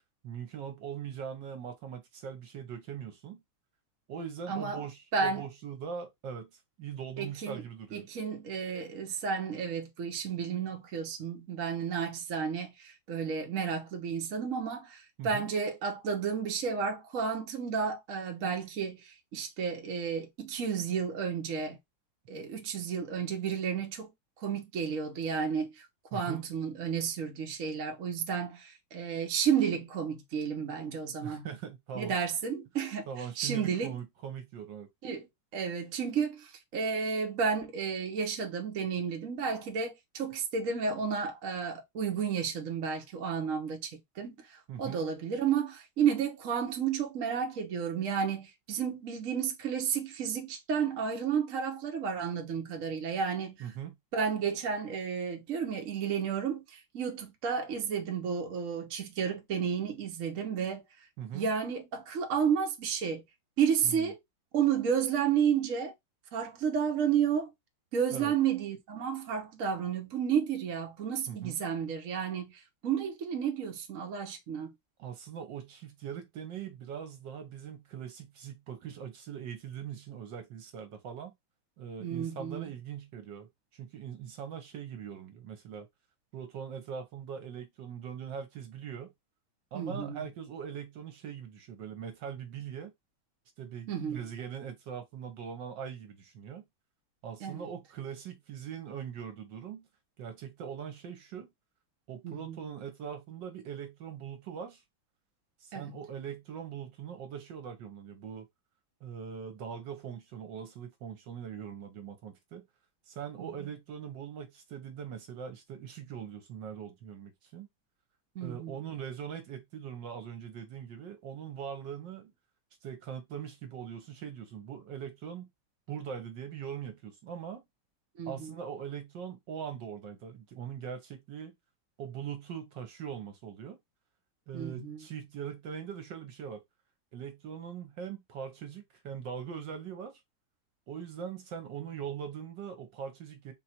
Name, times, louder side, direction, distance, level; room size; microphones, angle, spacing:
voice 1, 0.2-3.4 4.1-8.0 15.2-15.5 26.1-26.4 31.2-32.2 33.1-34.9 44.7-45.0 53.6-53.9 61.2-61.5 63.8-64.1 68.1-68.3 71.3-71.6 75.0-81.3 81.8-85.9 86.3-89.1 89.7-92.9 93.6-96.6 97.2-99.9 100.2-101.5 102.1-104.8 105.6-108.5 109.0-112.6 113.1-117.7 118.4-122.3 122.8-125.5 125.9-127.6 128.2-131.5 132.0-133.8 134.5-136.6 137.1-140.2 140.9-143.5, right 8 dB, 70° right, 1.5 m, -41 dB
voice 2, 4.5-4.8 5.1-5.4 7.2-7.6 7.9-21.8 22.3-24.1 24.4-31.5 31.9-33.1 33.4-34.0 35.0-35.2 35.5-53.6 54.1-60.8 61.3-63.2 63.6-64.2 64.5-65.9 66.3-67.5 67.9-74.7 82.0-82.7 89.7-90.2 93.9-94.2 97.4-97.7 102.2-102.6 105.7-106.0 113.4-113.7 118.3-118.7 128.2-128.5 134.5-135.0, right 7 dB, 50° right, 1.2 m, -32 dB
4.1 x 2.4 x 4.3 m
omnidirectional pair, 2.1 m